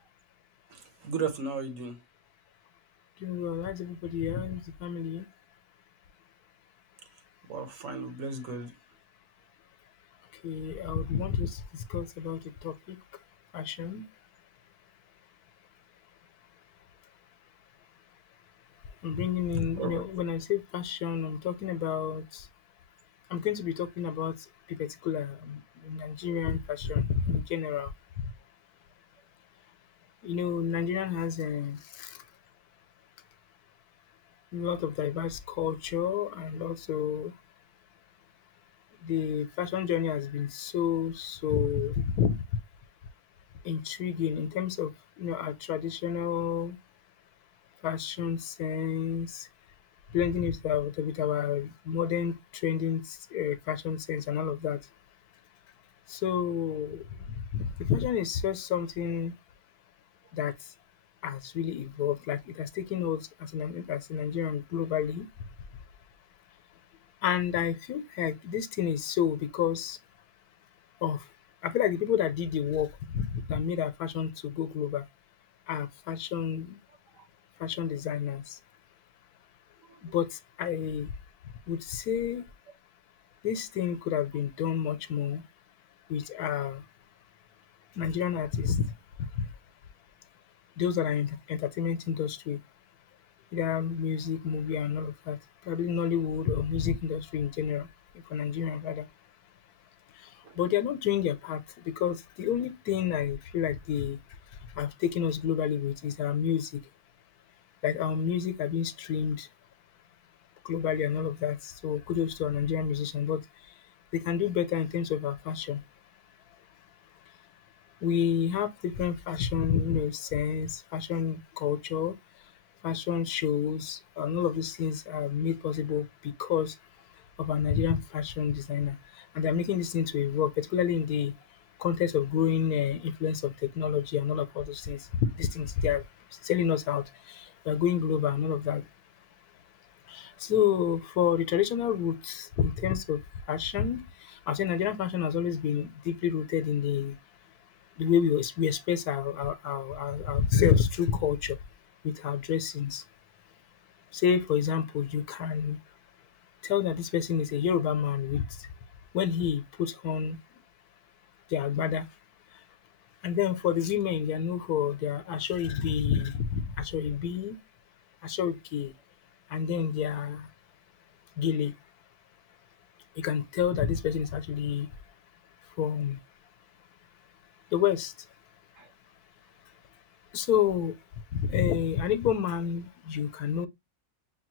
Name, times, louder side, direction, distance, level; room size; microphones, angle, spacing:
voice 1, 0.7-2.0 7.5-8.7 19.8-20.0 77.2-77.3 79.9-80.0 100.4-100.6 178.8-178.9, right 5 dB, 60° right, 1.3 m, -35 dB
voice 2, 3.2-5.3 10.3-13.0 13.5-14.1 19.0-22.5 23.3-24.4 24.7-28.3 30.2-32.2 34.5-37.3 39.0-42.4 43.6-44.9 45.2-46.8 47.8-49.5 50.1-54.8 56.1-59.3 60.3-60.7 61.2-65.3 67.2-70.0 71.0-71.3 71.6-75.0 75.7-76.8 77.6-78.6 80.0-81.1 81.7-82.4 83.4-85.4 86.1-86.8 87.9-88.9 89.3-89.5 90.8-92.6 93.5-95.4 95.6-97.9 98.3-99.1 100.1-104.2 104.7-106.8 107.8-109.5 110.6-113.4 114.1-115.8 118.0-122.1 122.8-126.8 127.4-131.3 131.8-136.0 136.3-138.9 140.1-147.2 148.0-151.6 152.0-153.0 154.1-155.8 156.6-158.7 159.1-160.4 161.5-162.1 163.2-167.6 168.2-168.9 169.5-170.5 171.4-171.7 173.2-174.9 175.8-176.2 177.7-178.1 180.3-181.0 181.3-183.7, left 8 dB, 85° left, 1.2 m, -29 dB
6.5 x 2.2 x 2.9 m
omnidirectional pair, 1.6 m